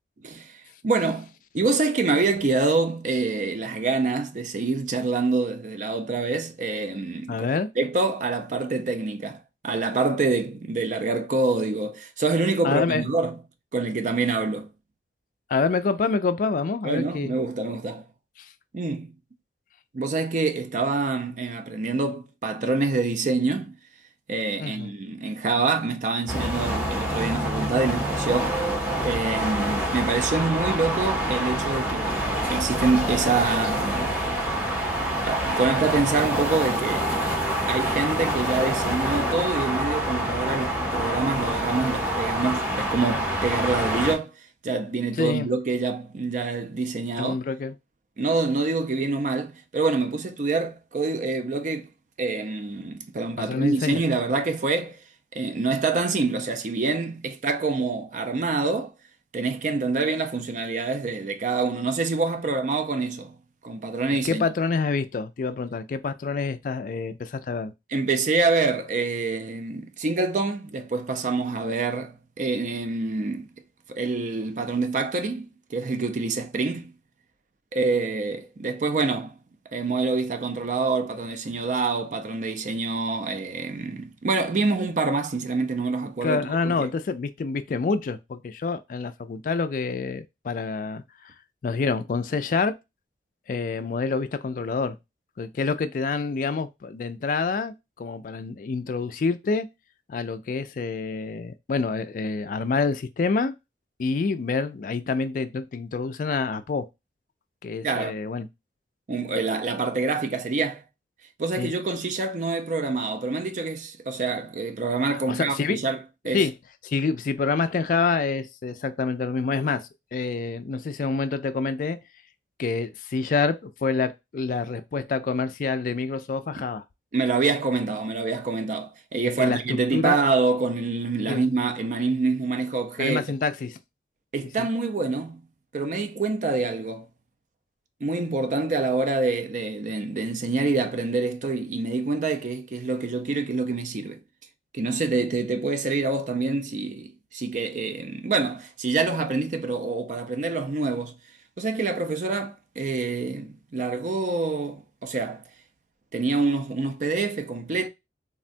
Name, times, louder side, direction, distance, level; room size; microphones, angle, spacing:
voice 1, 0.2-7.5 7.8-13.4 13.7-14.7 16.8-18.1 18.7-19.1 19.9-23.8 24.3-28.6 29.0-32.2 32.5-34.2 35.3-37.1 37.7-44.3 44.6-47.4 48.2-51.9 52.2-55.0 55.3-58.9 59.3-63.4 63.6-64.4 67.9-73.5 73.9-76.9 77.7-79.4 79.7-86.9 107.8-108.1 109.1-110.8 111.4-116.0 116.2-116.5 127.1-133.2 134.3-135.4 135.7-137.1 138.0-144.2 144.7-151.1 151.6-155.4 156.1-157.9, right 3 dB, 45° right, 0.4 m, -26 dB
voice 2, 7.3-7.7 12.6-13.1 15.5-17.4 18.4-18.5 24.6-24.9 45.2-45.5 47.2-47.7 53.4-54.0 64.2-67.7 86.2-91.0 91.6-92.7 93.5-95.0 95.4-99.7 100.1-103.5 104.0-106.9 107.6-108.5 111.6-111.7 115.3-115.8 116.3-116.5 116.8-122.0 122.6-126.8 129.4-130.2 131.3-131.4 133.0-133.8 134.6-134.7, left 4 dB, 45° left, 0.3 m, -27 dB
sound 1, 26.3-44.2, equal, 10° right, 0.7 m, -26 dB
3.5 x 2.1 x 2.5 m
head